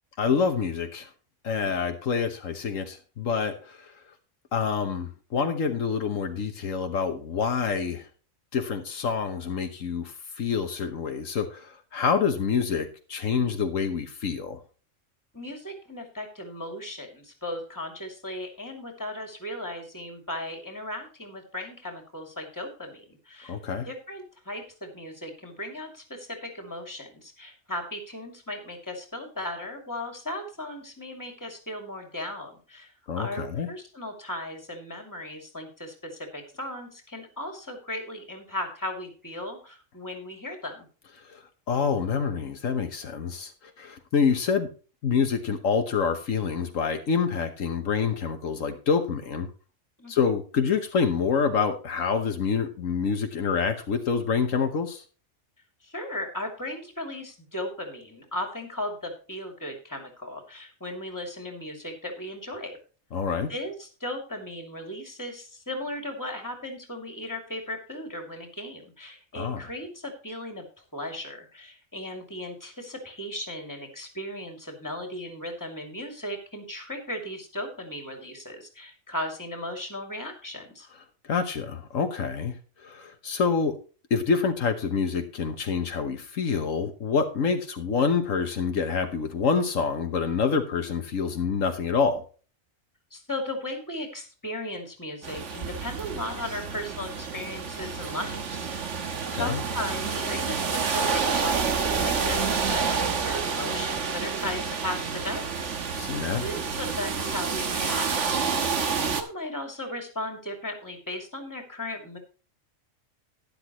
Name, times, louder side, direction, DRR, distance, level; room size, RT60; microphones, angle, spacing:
voice 1, 0.2-1.1 1.4-3.9 4.5-8.1 8.5-14.6 23.5-23.9 33.1-33.7 41.3-41.4 41.7-43.5 43.8-44.7 45.0-49.5 50.1-55.0 63.1-63.5 69.3-69.6 81.3-82.5 82.8-83.7 84.1-92.2 99.3-99.6 105.9-106.4, left 5 dB, 75° left, 6 dB, 1.5 m, -27 dB
voice 2, 15.3-23.6 23.9-40.9 50.0-50.3 55.8-62.8 63.3-70.6 70.9-80.9 93.1-98.8 99.1-108.1 108.4-112.2, left 1 dB, 15° left, 4 dB, 2.6 m, -36 dB
sound 1, 95.2-109.2, right 5 dB, 65° right, 1.6 m, -29 dB
12.0 x 11.0 x 3.0 m, 0.36 s
omnidirectional pair, 1.4 m